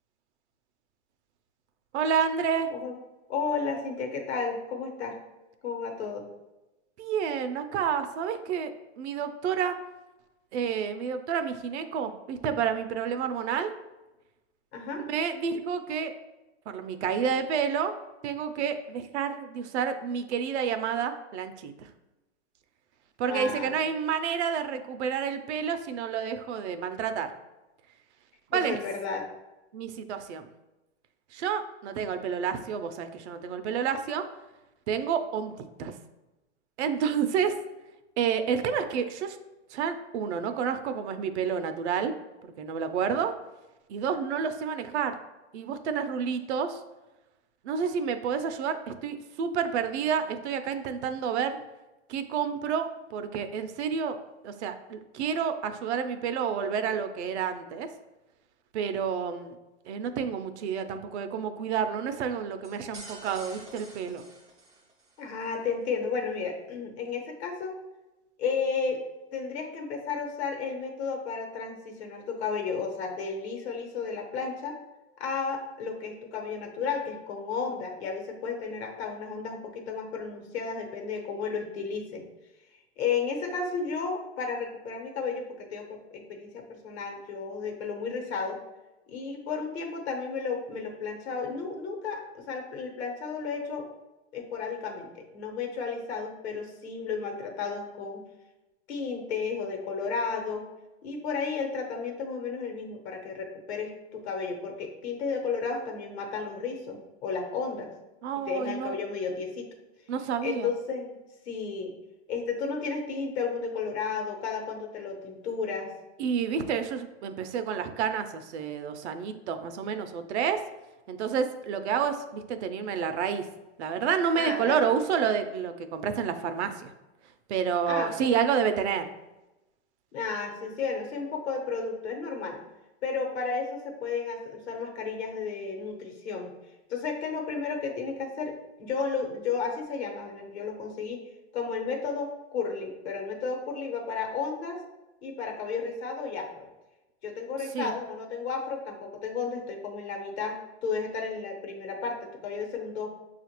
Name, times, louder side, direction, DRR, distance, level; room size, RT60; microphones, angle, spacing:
voice 1, 1.9-2.7 7.0-8.7 9.0-9.7 10.5-13.7 15.0-16.1 16.7-17.9 18.2-21.9 23.2-27.3 28.5-28.8 29.7-30.5 31.3-34.2 34.9-35.9 36.8-37.5 38.2-39.4 39.7-42.1 42.4-43.3 43.9-45.1 45.5-46.8 47.6-51.6 52.1-54.2 54.4-57.9 58.7-59.6 59.9-64.2 108.2-108.9 110.1-110.7 116.2-120.6 121.1-123.5 123.8-126.9 127.5-129.1 147.7-147.9, right 7 dB, 70° right, 8 dB, 0.5 m, -29 dB
voice 2, 3.3-5.2 5.6-6.3 14.7-15.0 23.3-23.7 28.5-29.3 65.2-67.8 68.4-69.0 69.3-74.8 75.2-82.2 83.0-88.6 89.1-93.9 94.3-98.2 98.9-100.6 101.0-107.9 108.5-109.7 110.4-111.2 111.5-111.9 112.3-115.9 124.3-124.9 127.9-128.3 130.1-132.6 133.0-136.5 136.9-141.2 141.5-144.8 145.2-146.7 147.2-153.1, left 5 dB, 65° left, 3 dB, 1.1 m, -33 dB
sound 1, 62.6-65.2, right 2 dB, 10° right, 0.4 m, -48 dB
5.7 x 2.4 x 2.9 m, 1.0 s
hypercardioid pair, 135°, 35 cm